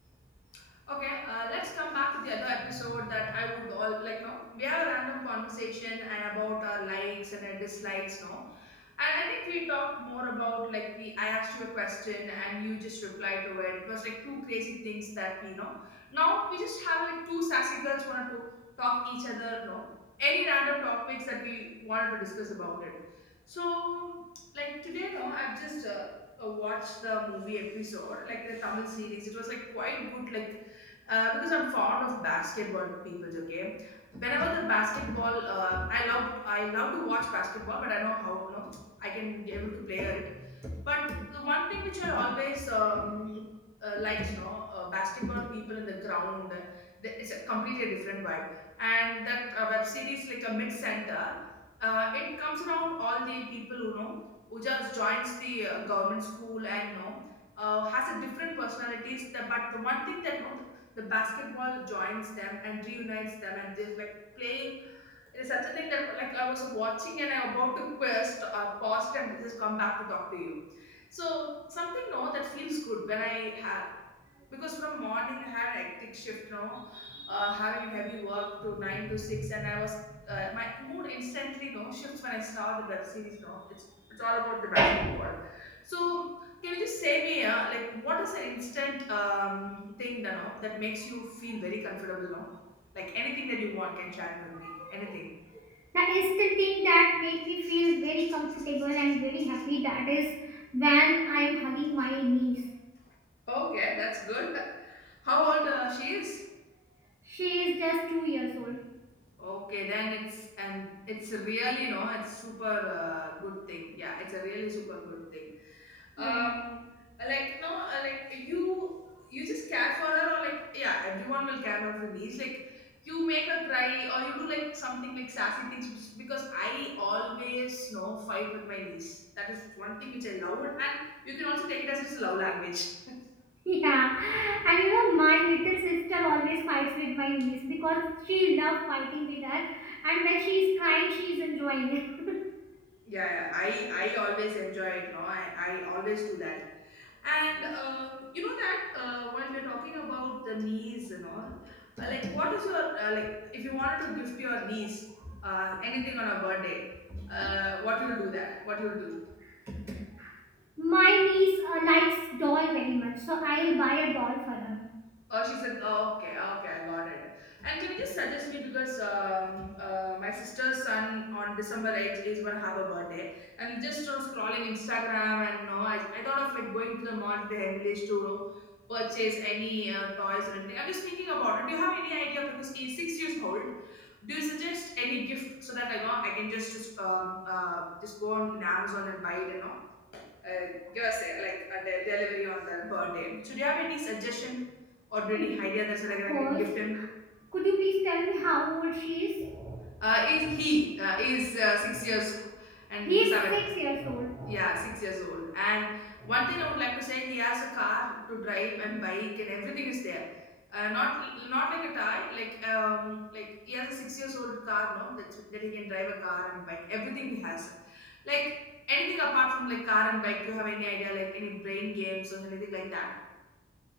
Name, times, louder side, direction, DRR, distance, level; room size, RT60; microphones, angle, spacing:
voice 1, 0.9-18.4 18.8-19.9 20.2-23.0 23.5-24.2 24.5-38.7 39.0-40.3 40.8-43.5 43.8-46.6 47.0-48.5 48.8-51.4 51.8-54.1 54.5-57.2 57.6-60.6 61.0-64.1 64.4-73.9 74.5-80.0 80.3-83.6 84.2-92.5 92.9-95.3 103.5-106.5 109.4-116.8 117.2-119.0 119.3-133.2 143.1-155.0 155.4-156.9 157.3-159.2 165.3-178.4 178.9-189.8 190.1-194.6 195.1-197.0 197.4-197.5 200.0-203.6 204.5-210.3 210.7-218.5 218.9-223.1, left 2 dB, 65° left, -2 dB, 0.6 m, -33 dB
voice 2, 76.9-77.3 84.7-85.1 94.6-95.2 95.9-102.6 107.3-108.8 116.2-116.5 133.7-142.4 157.2-157.4 159.9-160.4 160.8-164.8 196.3-196.6 197.5-199.8 203.1-204.5, equal, 15° right, -3 dB, 0.4 m, -28 dB
2.5 x 2.5 x 2.5 m, 1.0 s
head